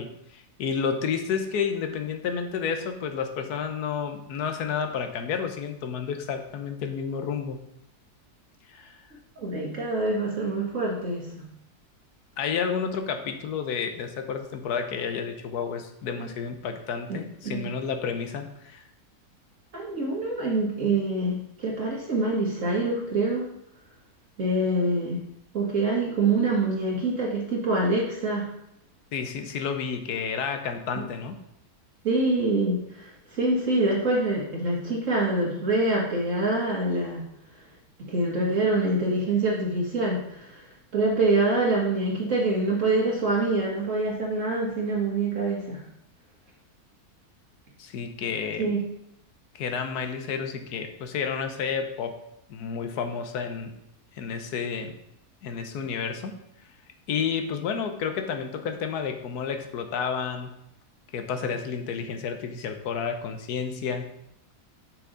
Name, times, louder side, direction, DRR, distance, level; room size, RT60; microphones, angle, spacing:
voice 1, 0.0-7.6 8.7-9.0 12.4-18.9 29.1-31.4 47.8-48.7 49.5-52.2 52.5-53.7 54.1-55.0 55.4-56.3 57.1-60.5 61.1-64.1, left 6 dB, 85° left, 6 dB, 1.3 m, -30 dB
voice 2, 9.4-11.5 16.2-16.3 17.1-17.6 19.7-23.5 24.4-25.2 25.5-28.5 31.0-31.1 32.0-37.2 38.0-40.7 40.9-45.8 48.6-48.8, right 2 dB, 60° right, -3 dB, 1.6 m, -25 dB
6.4 x 5.9 x 3.8 m, 0.79 s
omnidirectional pair, 1.6 m